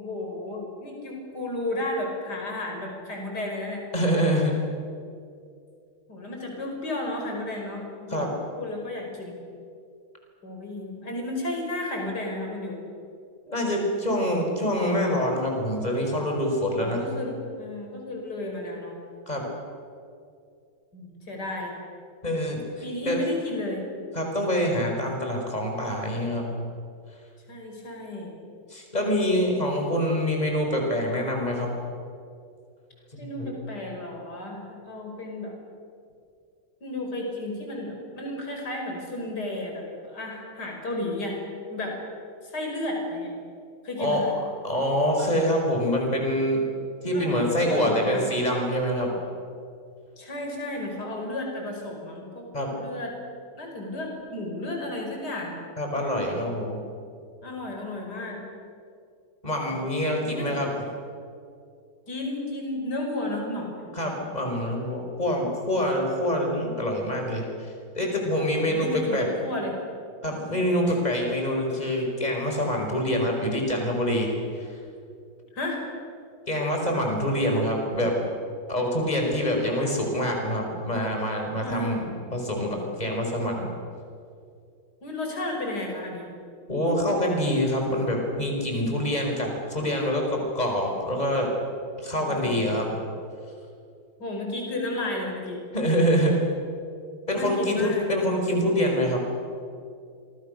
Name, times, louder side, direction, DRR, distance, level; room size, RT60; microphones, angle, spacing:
voice 1, 0.0-3.8 6.1-9.4 10.4-12.8 16.8-18.9 20.9-21.7 22.8-23.9 27.5-28.3 33.2-35.5 36.8-41.4 41.7-42.0 42.4-43.3 43.8-44.3 47.0-48.3 50.2-52.4 52.7-53.1 53.6-55.6 57.4-58.4 59.7-59.9 60.2-60.6 62.1-63.8 68.5-69.7 75.5-75.8 81.6-82.0 85.0-86.3 92.3-92.9 94.2-95.6 97.3-98.1, left 1 dB, 50° left, 1 dB, 6.0 m, -33 dB
voice 2, 3.9-4.6 8.1-8.3 13.5-17.0 19.3-19.5 22.2-22.6 23.1-23.2 24.1-26.5 28.7-31.7 33.1-33.5 44.0-44.2 44.6-46.6 47.0-49.1 52.5-52.8 55.8-56.8 59.4-60.7 63.9-69.3 70.2-74.8 76.5-78.2 78.7-83.7 86.7-91.5 92.0-92.9 95.7-96.4 97.3-99.2, equal, 20° left, 1 dB, 5.4 m, -25 dB
29.5 x 25.0 x 6.8 m, 2.4 s
omnidirectional pair, 2.3 m